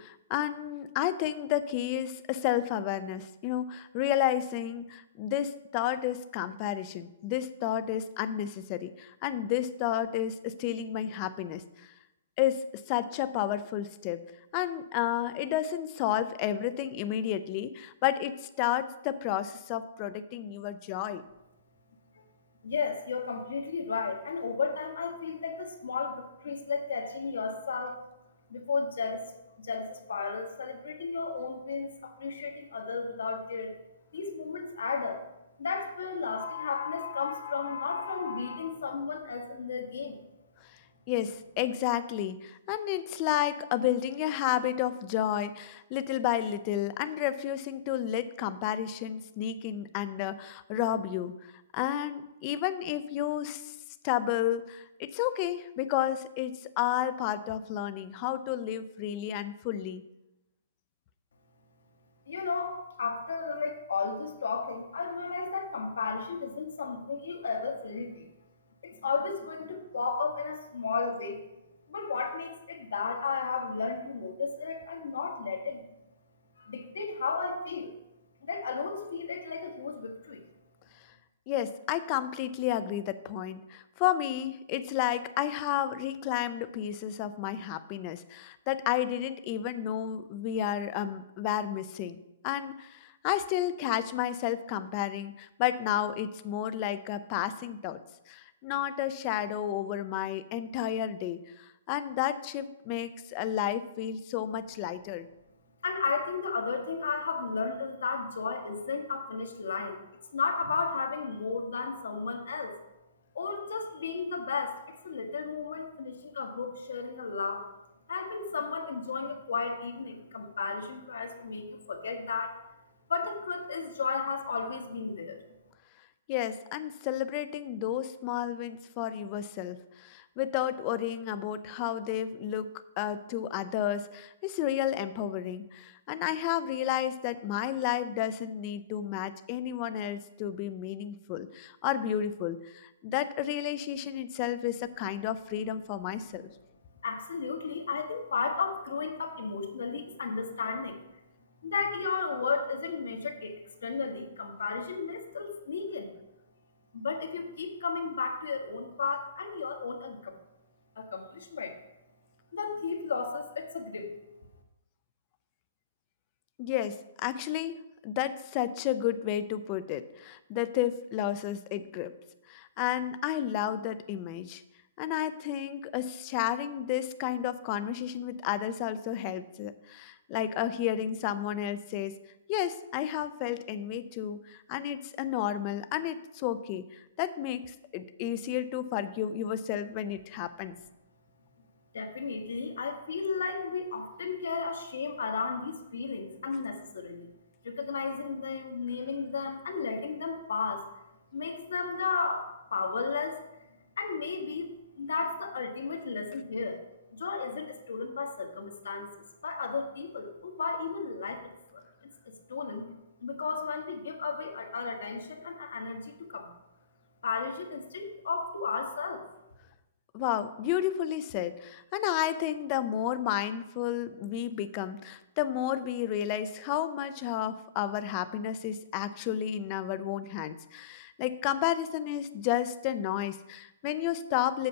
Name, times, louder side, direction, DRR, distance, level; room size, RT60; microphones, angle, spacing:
voice 1, 0.0-11.9 12.4-14.2 14.5-21.2 41.1-51.3 51.7-53.7 54.0-60.0 81.5-92.2 92.4-98.0 98.3-105.3 126.3-132.7 133.0-146.5 166.6-172.1 172.5-174.6 175.0-182.1 182.5-190.8 220.1-234.7, left 11 dB, 25° left, 12 dB, 0.4 m, -31 dB
voice 2, 22.6-28.0 28.5-29.2 29.6-33.7 34.1-35.3 35.6-40.2 62.3-68.2 68.8-71.4 71.9-75.8 76.6-77.9 78.4-80.4 105.8-110.0 110.3-112.7 113.3-117.7 118.1-122.6 123.1-125.4 147.0-151.0 151.6-156.1 156.9-160.4 161.0-161.8 162.5-164.1 191.9-197.3 197.6-200.9 201.3-203.4 204.0-206.8 207.1-209.1 209.4-212.8 213.2-216.5 217.2-219.3, left 5 dB, 80° left, 4 dB, 1.5 m, -33 dB
7.9 x 6.6 x 5.6 m, 0.92 s
hypercardioid pair, 170°, 0 cm